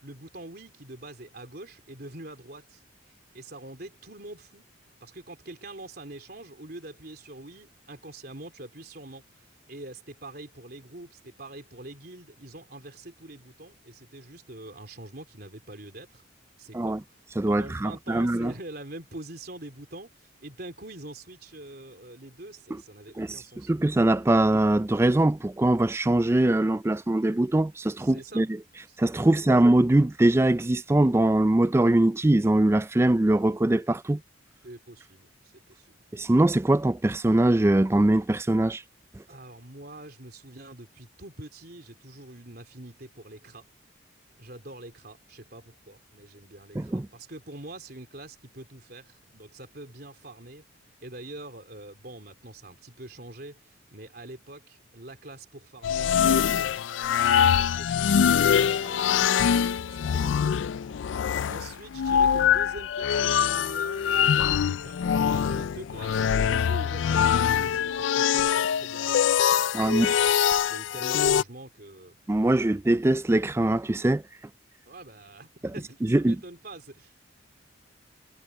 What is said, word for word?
le bouton oui qui de base est à gauche est devenu à droite. Et ça rendait tout le monde fou. Parce que quand quelqu'un lance un échange, au lieu d'appuyer sur oui, inconsciemment tu appuies sur non. Et euh, c'était pareil pour les groupes, c'était pareil pour les guildes. Ils ont inversé tous les boutons et c'était juste euh, un changement qui n'avait pas lieu d'être. C'est ah ouais, ça doit être c'est la même position des boutons. Et d'un coup, ils ont switch euh, les deux, ça, ça n'avait aucun sens. Surtout que ça n'a pas de raison. Pourquoi on va changer euh, l'emplacement des boutons? Ça se trouve, ça. ça se trouve, c'est un module déjà existant dans le moteur Unity. Ils ont eu la flemme de le recoder partout. C'est possible, c'est possible. Et sinon, c'est quoi ton personnage, ton main personnage? Alors moi, je me souviens depuis tout petit, j'ai toujours eu une affinité pour les cras. J'adore les cras, je sais pas pourquoi, mais j'aime bien les cras. Parce que pour moi, c'est une classe qui peut tout faire. Donc ça peut bien farmer. Et d'ailleurs, euh, bon, maintenant ça a un petit peu changé, mais à l'époque, la classe pour farmer. Ensuite, je dirais que le deuxième personnage. Moi, je déteste l'écran, hein, tu sais. Ouais, bah, je... ça m'étonne pas.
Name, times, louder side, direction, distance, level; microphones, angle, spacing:
voice 1, 0.0-2.8 3.3-4.7 5.0-16.2 16.6-23.7 28.0-28.5 28.9-29.0 29.3-29.6 34.6-36.0 39.3-43.7 44.4-50.7 51.0-56.7 57.3-59.2 59.6-60.7 61.5-65.0 65.3-70.4 70.7-72.2 74.9-77.2, right 2 dB, 50° right, 3.6 m, -44 dB
voice 2, 17.4-18.5 23.2-23.4 23.7-28.5 29.0-34.2 36.1-38.8 46.8-47.1 69.7-70.1 72.3-74.2 76.0-76.4, right 1 dB, 15° right, 0.3 m, -22 dB
sound 1, 55.8-71.4, left 8 dB, 75° left, 0.3 m, -24 dB
head